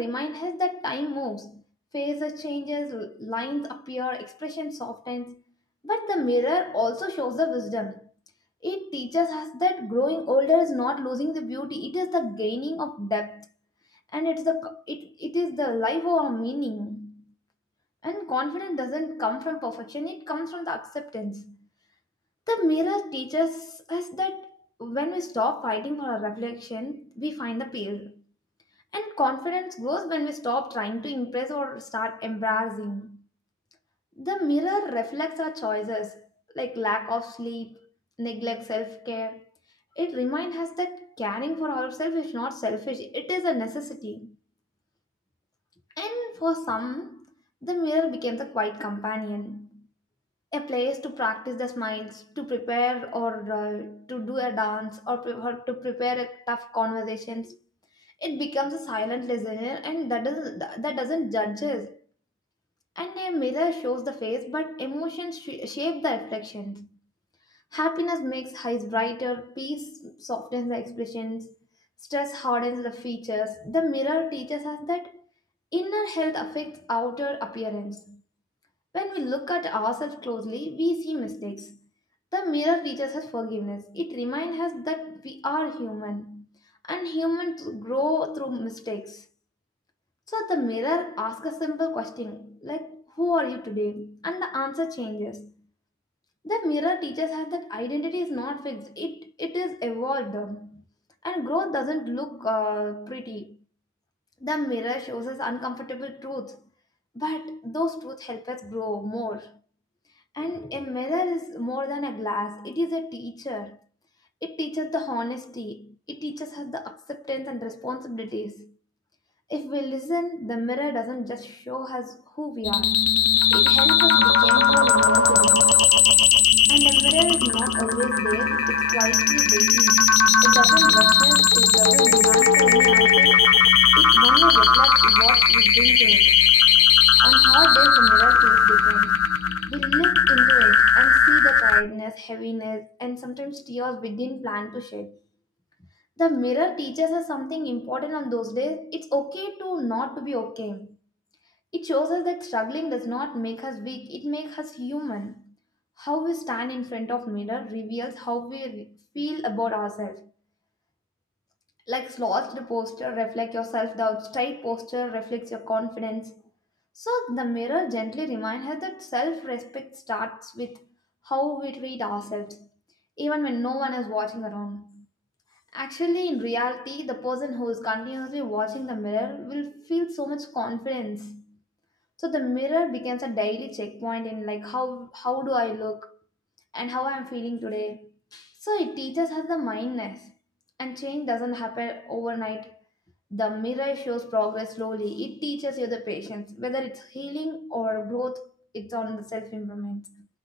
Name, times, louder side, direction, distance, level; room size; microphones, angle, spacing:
voice 1, 0.0-1.6 1.9-5.4 5.8-8.1 8.6-13.5 14.1-17.2 18.0-21.6 22.5-28.2 28.9-33.2 34.2-36.2 36.5-37.8 38.2-39.5 40.0-44.4 46.0-47.2 47.6-49.9 50.5-57.6 58.2-62.0 63.0-66.9 67.7-71.5 72.1-75.2 75.7-78.2 78.9-81.8 82.3-86.5 86.9-89.2 90.3-95.5 96.4-100.8 101.2-103.6 104.4-106.6 107.1-109.6 110.3-113.8 114.4-118.8 119.5-123.0 123.5-125.8 126.7-133.5 133.9-136.4 137.2-139.3 139.7-145.2 146.2-151.0 151.7-155.5 156.0-160.3 161.9-166.3 167.0-170.8 171.3-172.7 173.2-175.1 175.7-181.6 182.2-186.1 186.7-190.3 190.8-192.8 193.3-198.5 198.7-200.3, left 2 dB, 20° left, 1.2 m, -29 dB
sound 1, 122.6-141.8, left 8 dB, 90° left, 0.8 m, -17 dB
6.1 x 3.8 x 5.0 m
head